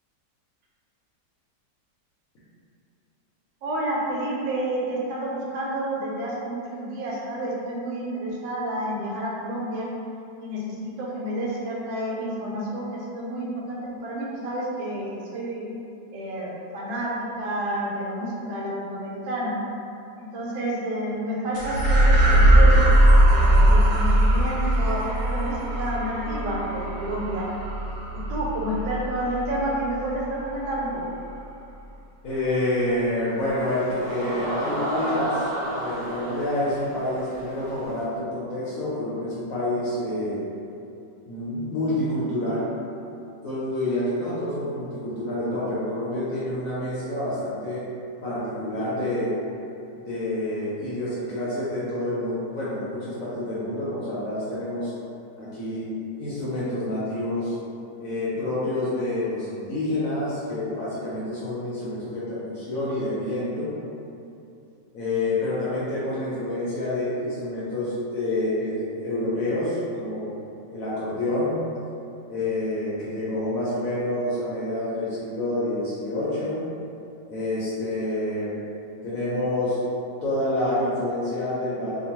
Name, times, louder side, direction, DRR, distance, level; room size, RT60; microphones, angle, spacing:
voice 1, 3.6-9.9 10.4-15.6 16.1-17.1 17.4-19.6 20.2-22.8 23.3-27.5 28.1-31.0, right 1 dB, 85° right, -4 dB, 1.3 m, -30 dB
sound 1, 21.5-30.2, right 1 dB, 65° right, 1.2 m, -19 dB
voice 2, 32.2-40.4 41.2-42.7 43.4-47.8 48.2-49.4 49.9-54.9 55.4-55.9 56.2-57.6 58.0-63.7 64.9-70.3 70.7-71.6 72.3-76.6 77.3-78.5 79.0-79.8 80.2-82.0, left 1 dB, 70° left, -10 dB, 0.8 m, -28 dB
sound 2, 33.2-38.0, right 1 dB, 25° right, 0.6 m, -32 dB
2.9 x 2.1 x 2.9 m, 2.6 s
omnidirectional pair, 1.9 m